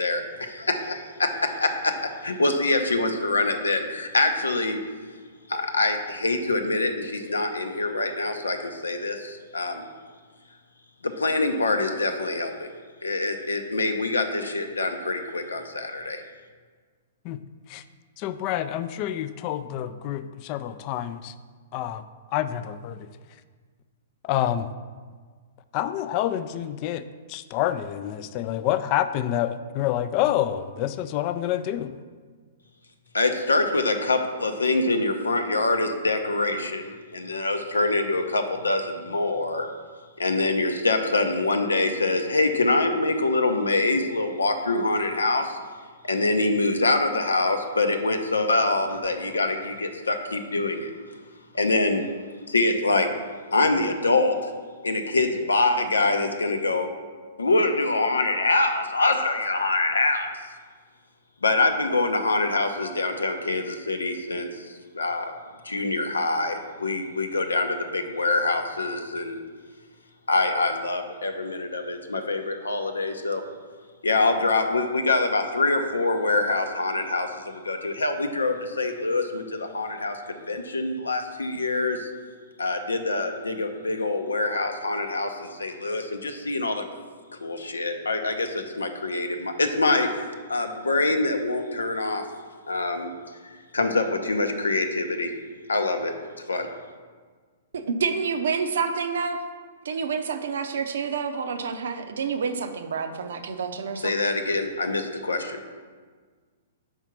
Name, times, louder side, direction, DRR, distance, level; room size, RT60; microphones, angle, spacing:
voice 1, 0.0-1.9 2.2-4.8 5.5-9.9 11.0-12.7 13.0-16.2 33.1-39.7 40.2-45.6 46.0-50.9 51.5-52.0 52.5-53.1 53.5-54.5 54.8-56.9 57.4-60.3 61.4-64.5 64.9-65.3 65.6-69.4 70.3-73.4 74.0-82.1 82.6-86.8 87.4-92.2 92.7-93.1 93.7-95.3 95.7-96.1 96.5-96.7 104.0-105.6, left 2 dB, 85° left, 6 dB, 0.6 m, -25 dB
voice 2, 18.2-21.3 21.7-22.0 22.3-23.1 24.2-24.7 25.7-27.0 27.3-32.0, left 12 dB, 40° left, 12 dB, 0.3 m, -27 dB
voice 3, 98.0-99.4 99.8-104.2, right 5 dB, 70° right, 7 dB, 0.6 m, -28 dB
4.9 x 4.5 x 5.9 m, 1.6 s
figure-of-eight pair, 115°, 0 cm